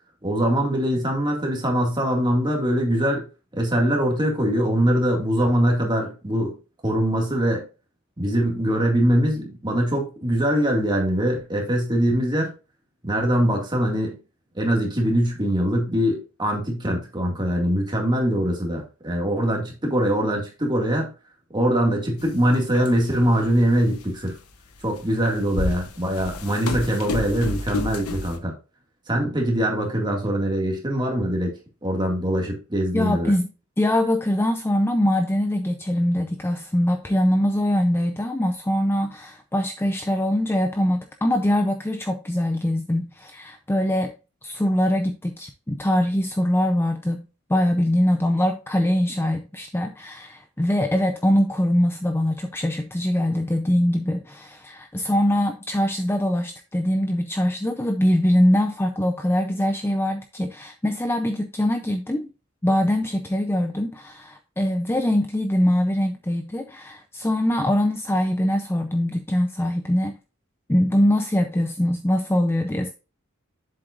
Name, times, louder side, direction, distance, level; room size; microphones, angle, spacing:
voice 1, 0.2-3.2 3.5-6.6 6.8-7.6 8.2-12.5 13.0-14.2 14.5-21.1 21.5-24.4 24.8-28.5 29.1-33.3, equal, 20° right, 2.1 m, -22 dB
sound 1, 22.2-22.3 22.7-23.3 24.0-24.1 25.1-28.4, left 2 dB, 80° left, 1.0 m, -30 dB
voice 2, 32.9-33.5 33.8-44.1 44.4-62.3 62.6-70.2 70.7-72.9, left 1 dB, 10° left, 0.5 m, -23 dB
7.8 x 7.3 x 2.5 m
head